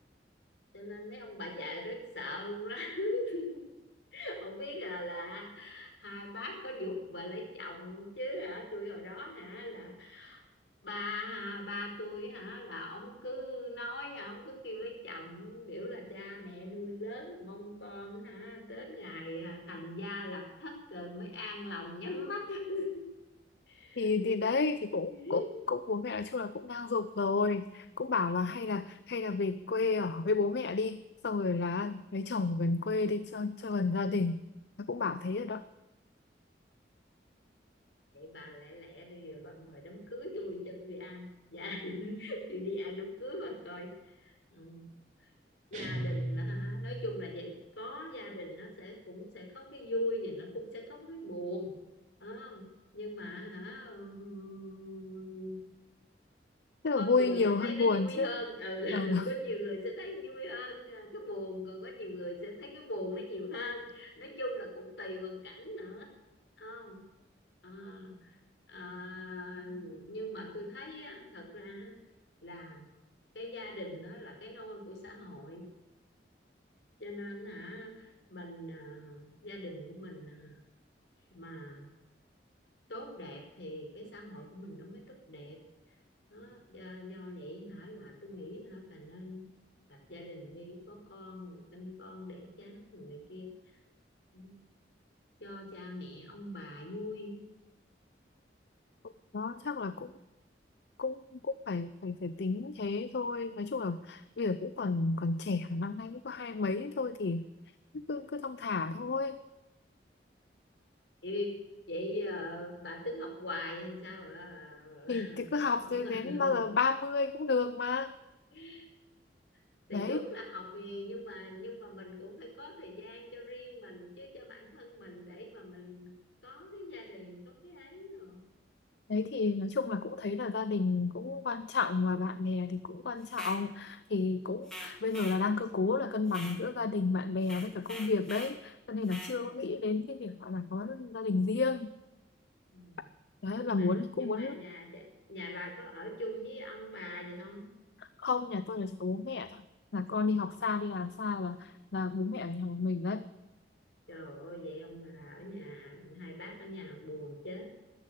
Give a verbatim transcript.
Cho nên mấy ông bà chợ rất sợ con rắn. Hổng biết là là hai bác có giục bà lấy chồng chứ hả, tui hồi đó hả là ba ba tui hả là ổng cứ nói, ổng cứ kêu lấy chồng, biểu là cha mẹ nuôi lớn mong con hả đến ngày thành gia lập thất rồi mới an lòng nhắm mắt. Thì thì đấy thì cũng cũng cũng bố mẹ nói chung là cũng đang giục rồi, cũng bảo là hay là hay là về quê ở với bố mẹ đi, xong rồi là lấy chồng ở gần quê đi cho cho gần gia đình. Nó cũng bảo thế rồi đó. Vậy bà lẹ lẹ đi rồi bà mời đám cưới tui cho tui ăn. Dạ tui đi ăn đám cưới bà coi. Ừ. Gia đình hả, nói chung là vậy, có gia đình nó sẽ cũng sẽ có cái vui và nó cũng sẽ có cái buồn. Đó. Nhưng mà hả Tức là có vui nhiều người sẽ nhiều thấy nó buồn vui chứ. hơn. Ừ. Ừ. Có nhiều người sẽ thấy vui hơn cái buồn, còn có nhiều người sẽ thấy cái buồn nó nhiều hơn. Nói chung là cũng tùy hoàn cảnh nữa, không? À, à, nhưng mà tôi thấy á, thật ra là cái gia đình đó là cái nôi của xã hội, cho nên hả mình gia đình của mình mà tốt đẹp thì cái xã hội của mình nó mới tốt đẹp. Đó, do, do vậy hả là tôi nghĩ là nên lập gia đình đi, có con, sinh con để chán người kia, cho cha mẹ ông bà vui. Đó chắc là cũng cũng cũng phải phải phải tính thế thôi. Nói chung là bây giờ cũng còn còn trẻ, năm nay cũng có hai mấy thôi thì cứ cứ thong thả thôi. Vậy, vậy uh, bạn tính học hoài hay sao? Thì, thì cứ học rồi đến bao giờ ba mươi cũng được mà. Thì đấy đúng là học gì, nhưng mà nhưng mà mình cũng phải có thời gian cho riêng mình chứ, cho bản thân mình để mà mình có cái gia đình, có cái ấy rồi. Đấy thì nói chung là cũng thấy là gia đình cũng quan trọng và bạn bè thì cũng quan trọng, thì cũng bây giờ là đang cơ cố là cân bằng giữa gia đình, bạn bè với cả công việc đấy, cho nên là chưa có nghĩ đến cái việc gọi là có gia đình riêng. Đấy là muốn à, cũng muốn nhà, nhà bà có ở chung với ông bà gì không? Không, nhà tôi là chỉ có bố mẹ thôi, là con đi học xa đi làm xa là là bố mẹ ở nhà một mình đấy. Trời ơi, vậy ông bà ở nhà, hai bác ở nhà buồn chết.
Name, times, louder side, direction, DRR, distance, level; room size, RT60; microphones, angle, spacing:
voice 1, 0.7-3.7 4.1-10.4 10.8-23.0 23.7-24.3 24.9-25.5 38.1-44.9 45.7-51.7 52.2-52.6 52.9-55.6 57.0-66.1 66.6-67.0 67.6-68.4 68.7-72.0 72.4-72.9 73.3-75.7 77.0-80.6 81.3-81.9 82.9-85.0 85.3-85.6 86.3-89.5 89.9-93.5 94.3-94.6 95.4-97.4 111.2-111.5 111.9-116.6 118.5-118.8 119.9-126.2 126.4-128.4 129.5-129.6 142.7-143.1 143.6-143.9 144.1-147.6 154.1-157.7, left 1 dB, 85° left, 1 dB, 5.0 m, -41 dB
voice 2, 24.0-34.4 34.8-35.6 56.8-58.3 58.9-59.3 99.3-100.1 101.0-101.2 101.4-107.4 107.9-109.4 115.1-118.1 119.9-120.2 129.1-141.9 143.4-144.6 148.2-149.6 149.9-153.2, left 4 dB, 65° left, 13 dB, 0.6 m, -32 dB
sound 1, 45.7-47.4, right 1 dB, 45° right, 3.1 m, -36 dB
sound 2, 133.3-133.6 134.7-135.4 136.3-136.6 137.4-138.6 139.1-139.4, left 1 dB, 5° left, 2.2 m, -44 dB
13.0 x 12.0 x 8.2 m, 1.0 s
head